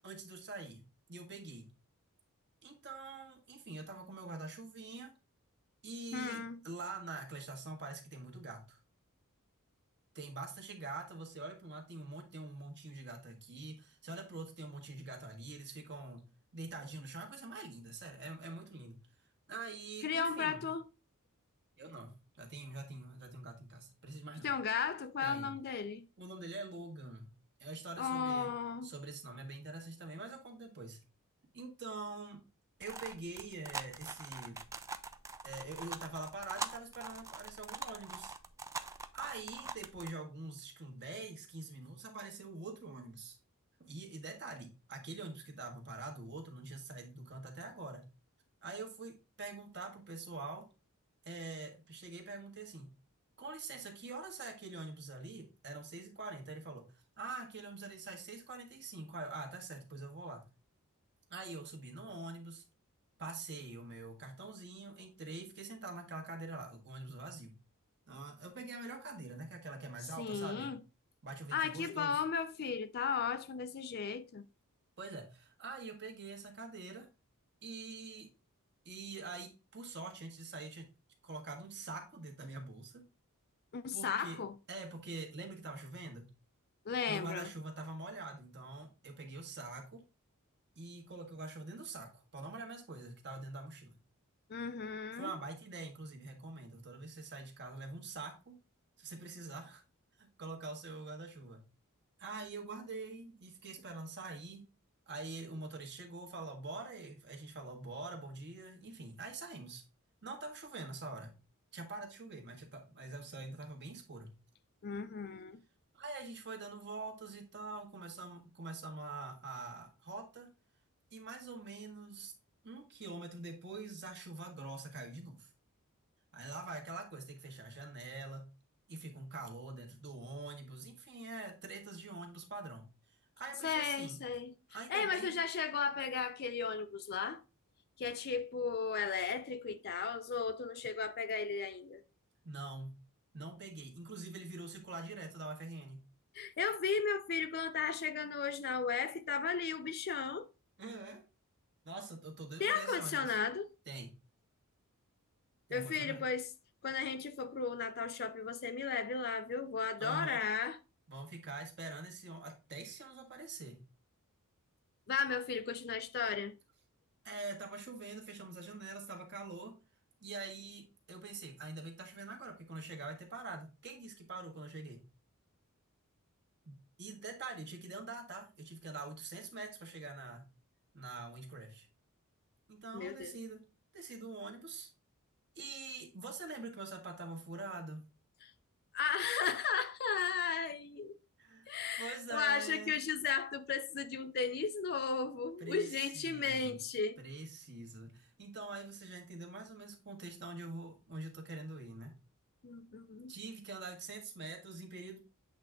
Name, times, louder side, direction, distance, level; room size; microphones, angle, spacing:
voice 1, 0.0-0.8 1.1-1.7 2.6-5.1 5.8-8.8 10.1-19.0 19.5-20.7 21.8-24.5 25.2-25.5 26.2-27.3 27.6-28.5 28.8-31.0 31.5-32.4 32.8-34.6 35.4-38.3 39.1-43.4 43.8-48.1 48.6-50.7 51.2-52.9 53.4-56.8 57.2-60.4 61.3-62.6 63.2-67.6 68.1-70.7 71.2-72.2 75.0-77.1 77.6-78.3 78.8-80.9 81.2-83.1 83.9-84.4 84.7-86.3 87.1-90.0 90.7-94.0 95.2-98.6 99.0-99.8 100.2-101.6 102.2-104.6 105.1-109.8 110.2-111.4 111.7-114.3 115.9-120.5 121.1-122.3 122.6-125.5 126.3-128.5 128.9-132.9 133.4-134.2 134.7-135.4 142.4-143.0 143.3-146.0 150.8-151.2 151.8-153.4 153.9-154.1 155.7-156.3 160.0-160.4 161.1-163.8 167.2-169.8 170.2-175.0 176.6-180.4 180.9-181.9 182.7-183.7 183.9-184.9 185.5-188.1 191.4-191.7 192.0-192.9 195.6-196.8 197.2-202.1 203.3-205.2, right 3 dB, 50° right, 1.5 m, -45 dB
voice 2, 6.1-6.6 20.0-20.9 24.4-26.1 28.0-28.9 70.2-70.8 71.5-74.5 83.7-84.5 86.9-87.5 94.5-95.3 114.8-115.6 133.6-134.5 134.9-137.4 138.0-142.0 146.3-150.5 152.6-153.7 155.7-156.5 156.8-160.8 165.1-166.5 182.9-183.3 188.9-191.1 191.7-197.2 202.6-203.3, left 6 dB, 45° left, 0.5 m, -35 dB
sound 1, 32.8-40.1, right 4 dB, 15° right, 0.3 m, -44 dB
8.2 x 3.5 x 3.7 m
head